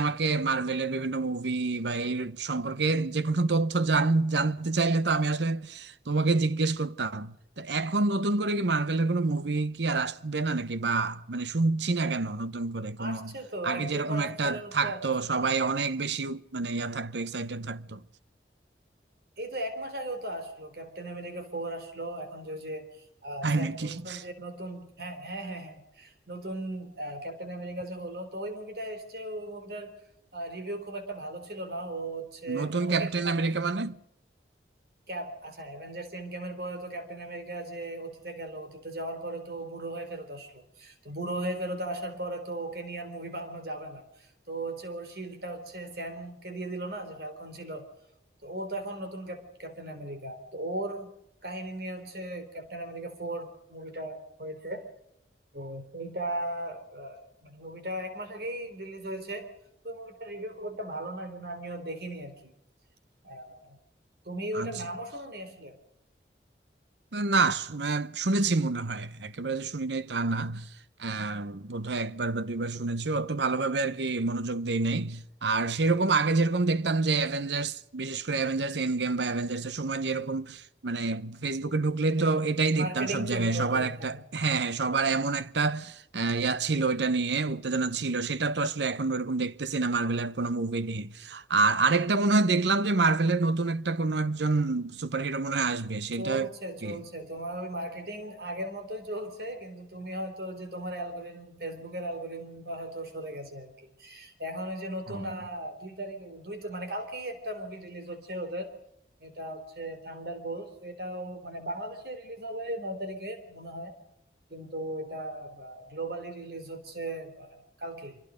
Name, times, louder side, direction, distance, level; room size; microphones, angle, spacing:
voice 1, 0.0-13.3 13.6-18.0 23.4-24.2 32.5-34.0 64.5-64.8 67.1-70.7 71.0-96.5 96.8-97.0 105.1-105.3, right 3 dB, 80° right, 0.9 m, -28 dB
voice 2, 13.0-15.0 19.4-29.9 30.3-33.3 35.1-47.9 48.4-51.1 51.4-54.9 55.5-59.5 59.8-62.5 63.2-63.8 64.3-65.8 82.8-84.2 96.2-108.7 109.2-113.9 114.5-118.2, right 1 dB, 60° right, 3.8 m, -37 dB
25.5 x 24.0 x 5.2 m
head